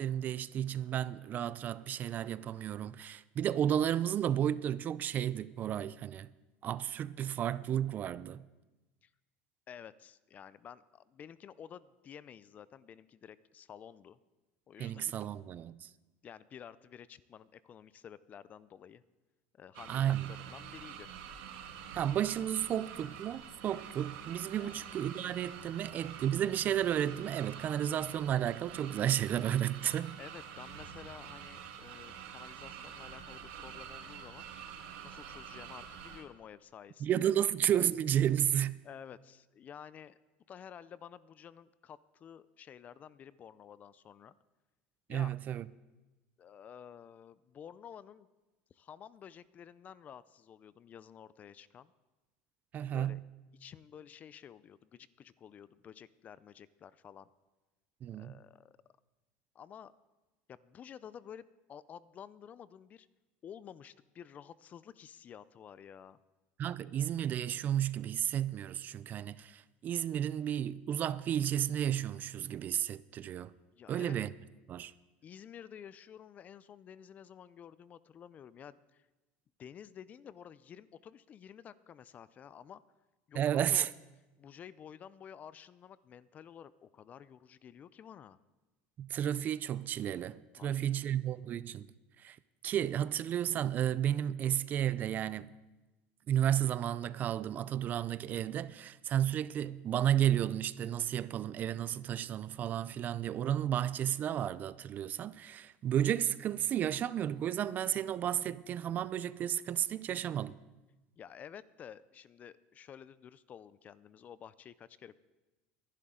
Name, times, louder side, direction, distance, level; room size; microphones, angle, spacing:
voice 1, 0.0-6.3 6.6-8.4 14.8-15.9 19.9-20.3 21.9-30.2 37.0-38.8 45.1-45.7 52.7-53.2 58.0-58.3 66.6-73.5 73.9-74.3 74.7-74.9 83.3-83.9 89.0-91.9 92.2-92.4 92.6-95.6 96.3-110.6, right 10 dB, 40° right, 0.4 m, -32 dB
voice 2, 9.7-14.2 14.7-15.3 16.2-19.0 19.5-21.1 24.6-24.8 30.2-34.5 35.0-37.3 38.8-40.2 40.5-44.3 45.1-45.4 46.4-48.3 48.7-51.9 52.9-53.2 53.5-57.3 58.2-58.8 59.5-59.9 60.5-63.1 63.4-66.2 73.7-74.1 75.2-79.1 79.6-82.8 83.3-83.9 84.4-88.4 90.6-91.5 111.2-115.2, left 8 dB, 35° left, 0.4 m, -51 dB
sound 1, 19.7-36.2, right 8 dB, 85° right, 1.7 m, -47 dB
21.5 x 11.0 x 3.8 m
supercardioid pair, 125°, 5 cm